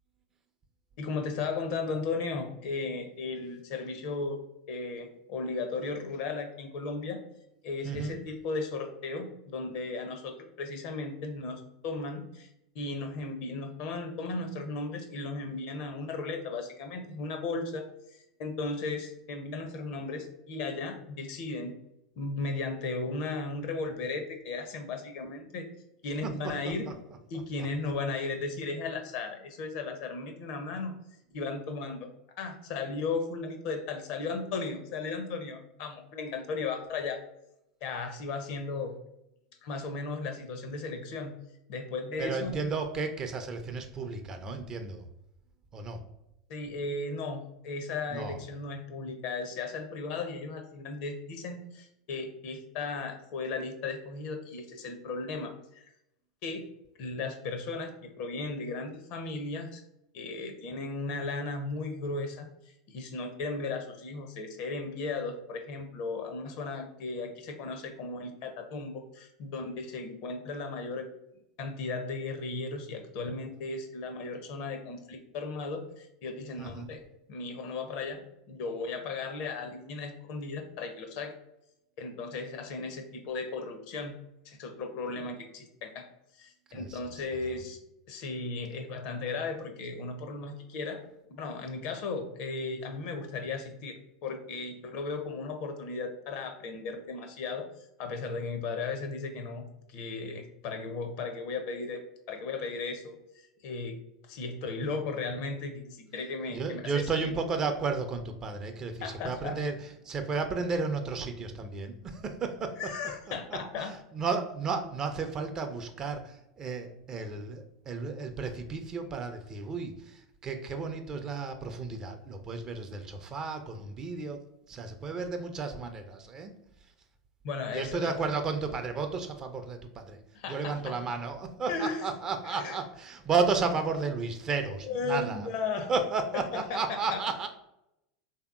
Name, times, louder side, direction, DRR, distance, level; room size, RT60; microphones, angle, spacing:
voice 1, 1.0-4.4 4.7-7.2 7.6-12.5 12.7-17.8 18.1-21.8 22.2-25.7 26.0-26.9 27.3-30.9 31.3-32.1 32.4-37.2 37.8-39.0 39.6-41.3 41.7-42.6 46.5-55.8 56.4-56.7 57.0-59.8 60.1-62.4 62.9-71.1 71.6-77.0 77.3-81.3 82.0-84.2 84.4-86.1 86.3-87.8 88.1-91.0 91.3-102.0 102.3-103.2 103.6-104.0 104.3-107.3 109.0-109.6 112.8-113.9 127.4-128.1 130.3-131.0 131.7-132.1 132.4-132.8 134.8-135.9 136.3-137.2, left 3 dB, 55° left, 6 dB, 0.5 m, -36 dB
voice 2, 7.8-8.2 26.2-26.3 42.2-45.1 45.7-46.0 48.1-48.4 76.6-76.9 86.7-87.0 106.5-109.8 110.0-112.9 113.5-124.4 124.7-126.5 127.7-130.2 130.5-135.5 135.9-137.5, right 4 dB, 30° right, 6 dB, 0.4 m, -33 dB
3.3 x 2.7 x 2.3 m, 0.84 s
figure-of-eight pair, 85°, 2 cm